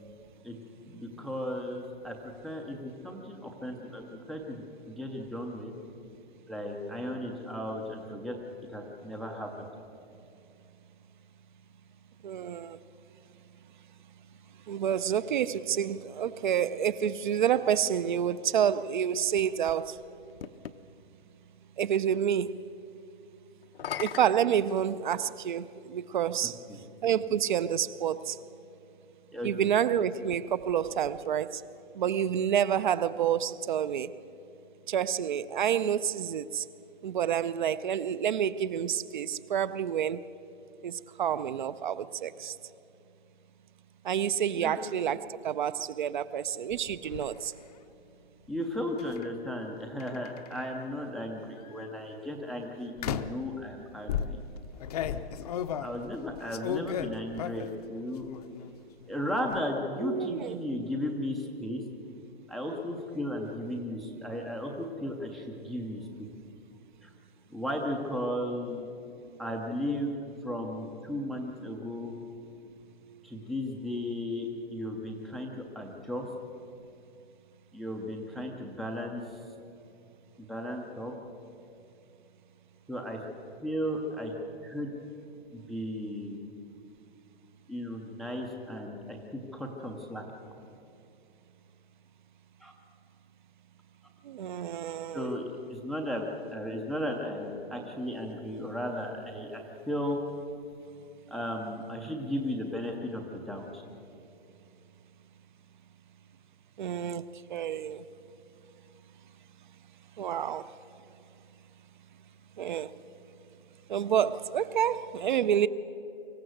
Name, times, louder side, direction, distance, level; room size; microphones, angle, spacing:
voice 1, 0.9-5.7 6.5-8.4 8.7-9.7 26.7-26.8 29.3-29.7 44.6-44.8 48.5-54.4 55.8-58.3 59.1-61.8 62.5-66.3 67.0-67.1 67.5-68.9 69.4-70.1 70.4-72.1 73.2-76.3 77.7-79.2 80.4-81.1 82.9-83.2 83.6-84.3 84.6-84.9 85.5-86.4 87.7-90.2 92.6-92.7 95.1-100.2 101.3-103.8, left 1 dB, ahead, 0.5 m, -35 dB
voice 2, 12.2-12.8 14.7-20.0 21.8-22.5 24.0-26.6 27.0-28.4 29.4-31.6 32.0-34.1 34.9-36.6 37.0-40.2 40.8-42.5 44.0-47.5 60.0-60.5 94.3-95.3 106.8-108.0 110.2-110.7 112.6-112.9 113.9-115.7, right 9 dB, 50° right, 0.6 m, -28 dB
sound 1, 19.0-20.8 23.6-25.4 26.3-26.4 30.2-31.7, left 9 dB, 65° left, 0.9 m, -43 dB
sound 2, 46.7-47.3 49.0-49.2 50.0-50.8 51.6-51.9 53.0-53.5 54.1-57.8 58.2-58.7 59.0-59.6, left 8 dB, 40° left, 0.7 m, -35 dB
25.0 x 15.0 x 7.9 m
hypercardioid pair, 160°, 31 cm